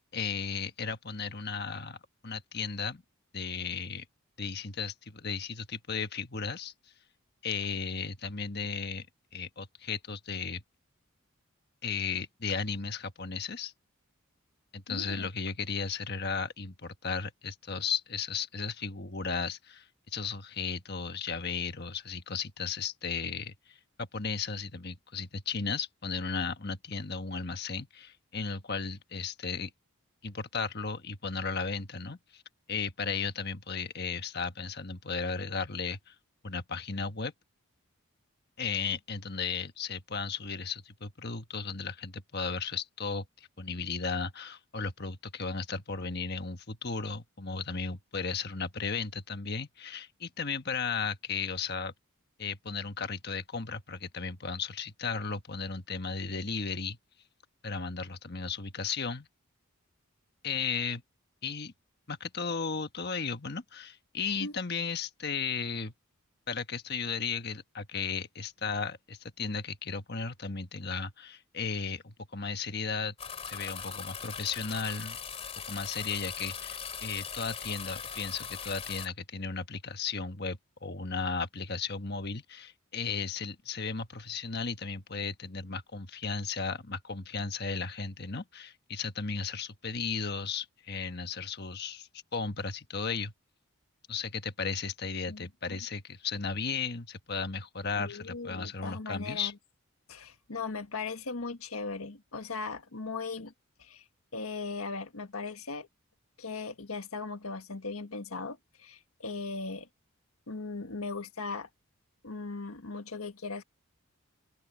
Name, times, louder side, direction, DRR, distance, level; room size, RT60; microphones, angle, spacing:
voice 1, 0.1-2.0 2.2-3.0 3.3-4.0 4.4-6.7 7.4-9.1 9.3-10.6 11.8-13.7 14.7-29.7 30.2-32.4 32.7-36.1 36.4-37.3 38.6-51.9 52.4-57.0 57.6-59.3 60.4-61.0 61.4-61.7 62.1-65.9 66.5-73.1 73.4-75.2 75.7-93.3 94.1-99.5, left 5 dB, 50° left, 1.4 m, -35 dB
voice 2, 14.9-15.3 64.4-64.5 95.3-95.8 98.0-99.5 100.1-103.5 103.8-104.0 104.3-105.9 106.4-109.9 110.5-111.7 112.2-113.6, left 4 dB, 80° left, 1.6 m, -38 dB
sound 1, 73.2-79.1, left 7 dB, 30° left, 2.7 m, -40 dB
open air
head